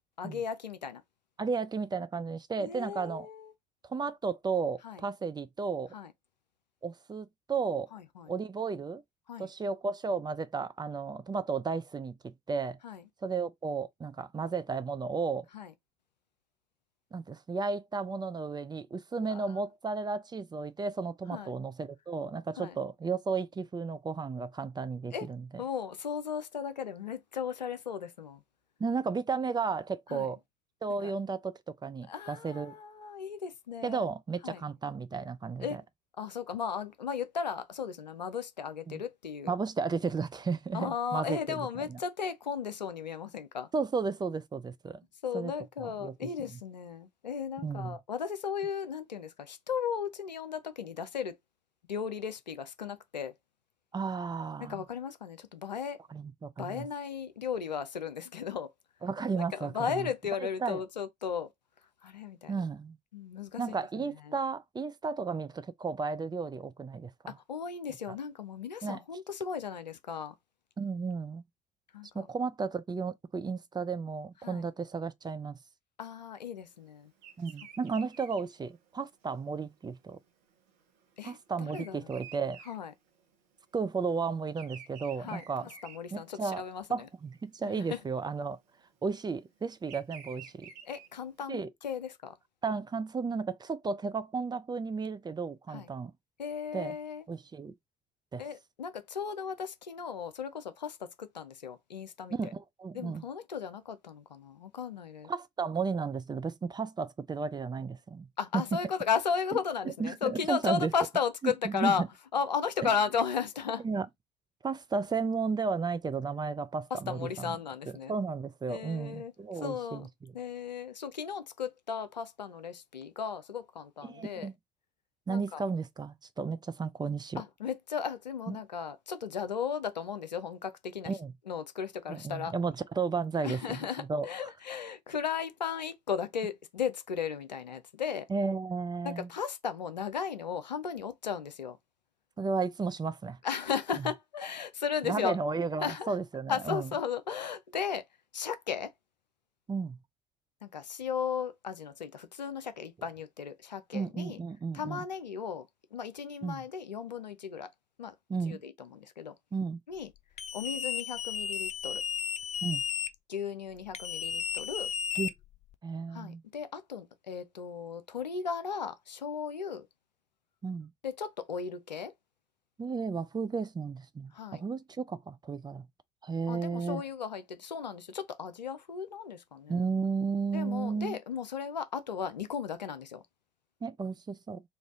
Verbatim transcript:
揚げ焼きみたいな。揚げ焼きみたいな感じにして、で、なんかあの、トマトとパセリと、はい、お酢と、はいはい、オリーブオイルと塩コショウを混ぜた、あの、トマトをダイスに切って、はい、それをこう、なんか混ぜたものを、はい、なんていうんですか、焼いたものの上に薄めのモッツァレラチーズを置いて、そのトマトを乗せると、はい、なんかちょっとよそ行き風のご飯が簡単にできるんで。もう想像しただけでめっちゃおしゃれそうですもん。なんか見た目が結構、人を呼んだ時とかに出せる。いいですね。けど、めっちゃ簡単みたいな感じで。はい、あ、そうか。まあ、まあ言ったら、そうですね。まぶしてあげてるっていう。まぶしてあげてるだけ。ああ、えー、でもめっちゃ手込んでそうに見えませんか？そうそうです、そうです、そうです。そう、なんか、いいですね。えー、なんか、うん、私そういう、なんていうんですか、人をうちに呼んだ時に出せる料理レシピが少なくて、ああ。なんかわかりますかね？ちょっと映え、映えない料理はするんですけど、わかります。なんか映えるって言われると、ちょっと、あれみたいな。うん難しいですね。なんかインスタ、インスタとか見ると結構映える料理多くないですか？あ、多いんですよ。なんかもう皆さんね。ほんとすごいじゃないですか。うんうん。なん私もか、困った時よくインスタでも献はい。立探しちゃいます。ああ、いいですね。うん。なんかあの人が美味しい。パスタ森っていう人、え、パスタ森誰っていうだ人がろいて、う。はい。つくフォロワーもいるんですけど、なはんい。パかスタ森めさっん、ちょっと調ちゃ、べますパスね。タめっちゃいいですよ。あの、美味しい。レシピが全部美味しいえ、簡単し、系ですか？簡単、そんななんかちょっと手が込んだ風に見えるけど簡はい。単でえ美味しいでー、え、す。なんかちょうど私昨日、それこそパスタ作ったんですよ。インスタ見うんて。でも、うんうんうん。この人じゃなかったのかなわかんないです。パスタ森なんですけど、別にパスタ作ってるわけじゃないんですよね。あ、あ、そういうことか。あ、そういうことなんですね。そう、昨そう日ちなょうんどです。パスタを作ったから、あ、あの人かなって思いました。いや、パスタ専門ではないけど、名前がパスパタスタ森森ささんんなんですね。そうなんですよ。うん。えー、すごい美味しいそう、し。えー、そう、昨日作ったパスタのレシピがすごく簡単えで、なん何使か、うんですか？ちょっとめっちゃ参考にしよあ、めっちゃ、あ、でもう。なんか、ちょっと邪道だと思うんですよ。本格的なひん。のを作る人かうん。らしたうん。いや、ら。もう邪道万歳ですよ。けど。フライパンいっこだけで作れるみたいなやつで、えなんかー、パスタも長いのを半分に折っちゃうんですよ。それはいつもしますね。うん。するんです鍋よ。のお湯が、そうですよあ、ね。そううん。そう。で、鮭うん。なんか塩味のついた普通の鮭、一般に売ってるうん鮭うんにうんうんう玉ん。ねぎを、まあ、一人うん。前でよんぶんのいちぐらい、まあう自由ん。でいいと思うんですけど、うん。にお水 にひゃくミリリットル、うん。牛乳 にひゃくミリリットル、ぎえはい。ー、で、あと、えっと、鶏ガラ、醤油、うん。で、ちょっとオイル系。えー、和風ベースなんですね。はあ、い。これ中華か、鶏ガラって。へあ、でも醤え。油が入ってて、そうなんですよ。ちょっとアジア風なんですかうね。でも、ーん。で、もうそれは、あとは煮込むだけなんですよ。え、美味しそう。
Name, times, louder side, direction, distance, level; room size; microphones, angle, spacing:
voice 1, 0.2-1.0 2.6-3.5 4.8-5.0 5.9-6.1 7.9-8.3 9.3-9.5 12.8-13.0 15.5-15.7 19.3-19.4 21.3-21.5 22.6-22.8 25.1-25.3 25.6-28.4 30.1-30.3 31.0-31.1 32.1-34.0 34.4-34.6 35.6-35.8 36.2-39.5 40.7-43.7 45.2-51.3 51.9-53.3 54.6-56.0 56.6-58.7 59.5-61.5 62.0-62.5 63.1-64.4 67.3-70.3 71.9-72.3 74.4-74.6 76.0-77.1 81.2-82.1 82.7-82.9 85.2-87.1 87.7-88.0 90.8-92.3 95.7-95.9 96.4-97.2 98.4-102.5 102.9-105.3 108.4-112.0 112.3-113.8 116.9-118.1 118.7-120.1 120.3-124.5 125.3-125.6 127.4-131.1 131.5-132.5 133.4-138.3 139.0-141.8 143.4-145.4 145.8-146.2 146.5-148.0 148.3-148.9 150.6-154.4 154.7-157.7 158.0-158.1 158.5-159.3 159.9-160.1 160.5-162.0 163.3-164.9 166.1-169.9 171.0-172.1 174.3-174.6 176.5-179.8 180.5-183.2, left 6 dB, 85° left, 0.5 m, -36 dB
voice 2, 1.4-3.3 3.9-5.9 6.8-7.9 8.3-9.0 9.4-12.8 13.2-15.5 17.1-25.6 28.8-30.4 30.8-31.5 31.8-32.7 33.8-35.8 38.9-39.0 39.5-42.0 43.7-45.0 45.3-45.5 45.8-46.1 47.6-48.0 53.9-54.8 56.1-56.9 59.0-60.1 60.6-60.8 62.5-63.0 63.6-67.3 68.8-69.0 70.8-71.4 72.1-75.6 77.4-80.2 81.2-82.6 83.7-85.7 86.1-86.6 86.9-88.6 89.0-90.7 91.5-91.7 92.6-96.1 96.7-96.9 97.3-97.7 98.3-98.4 102.3-103.2 105.3-108.3 108.5-108.6 110.0-110.9 111.4-112.1 113.8-114.1 114.6-117.6 118.1-120.3 124.0-124.5 125.3-127.4 128.5-128.6 131.1-131.3 132.1-134.3 138.3-139.3 142.4-143.4 145.0-146.9 149.7-150.0 153.9-155.0 156.4-156.6 158.3-158.6 159.5-159.8 162.6-162.8 165.1-165.3 165.8-166.4 170.6-170.9 172.8-175.8 176.2-177.0 179.7-181.2 183.8-184.6, right 5 dB, 20° right, 0.5 m, -33 dB
Bird vocalization bird call bird song, 77.2-83.6 83.9-86.7 87.2-87.6 88.5-91.5, right 7 dB, 65° right, 0.9 m, -51 dB
sound 1, 160.4-163.1 163.9-165.7, left 8 dB, 30° left, 0.5 m, -34 dB
3.2 x 2.5 x 3.5 m
figure-of-eight pair, 55°, 21 cm